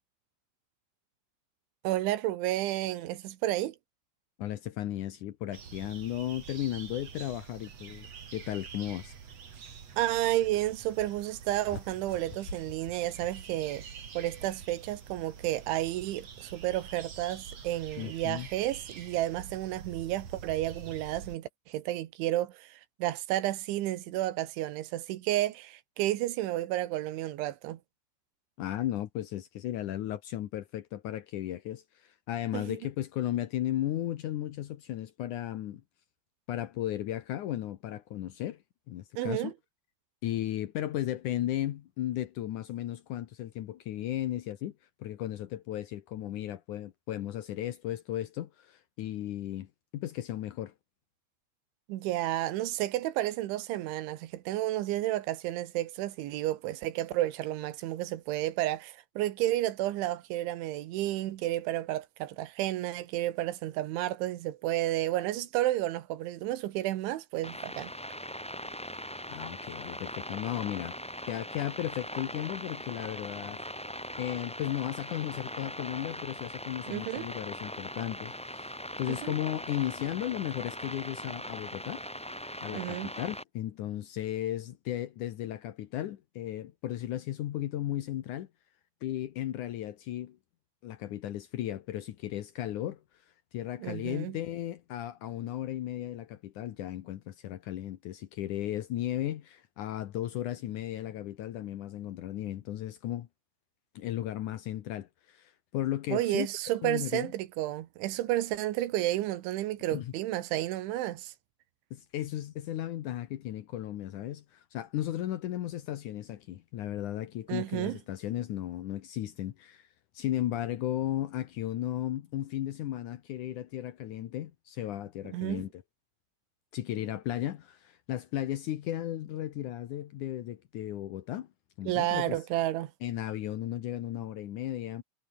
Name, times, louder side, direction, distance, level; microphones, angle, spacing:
voice 1, 1.8-3.8 10.0-13.8 14.2-27.8 32.5-32.8 39.2-39.5 51.9-67.9 76.9-77.3 79.1-79.3 82.7-83.1 93.8-94.4 106.1-111.3 117.5-118.0 125.3-125.7 131.9-132.9, right 15 dB, 80° right, 3.8 m, -31 dB
voice 2, 4.4-8.1 8.3-9.1 18.0-18.5 28.6-35.8 36.5-38.6 38.9-39.5 40.2-44.7 45.0-49.7 49.9-50.7 69.3-70.9 71.3-73.6 74.2-78.7 79.0-82.0 82.3-88.5 89.0-90.4 90.8-93.0 93.5-103.3 104.0-106.5 106.8-107.3 109.9-110.1 111.9-119.9 120.1-125.7 126.7-131.5 131.8-132.4 133.0-135.0, left 12 dB, 90° left, 1.7 m, -35 dB
sound 1, 5.5-21.4, right 6 dB, 40° right, 3.2 m, -47 dB
sound 2, 11.7-14.0, left 5 dB, 40° left, 6.2 m, -46 dB
sound 3, 67.4-83.4, equal, ahead, 2.8 m, -40 dB
omnidirectional pair, 5.3 m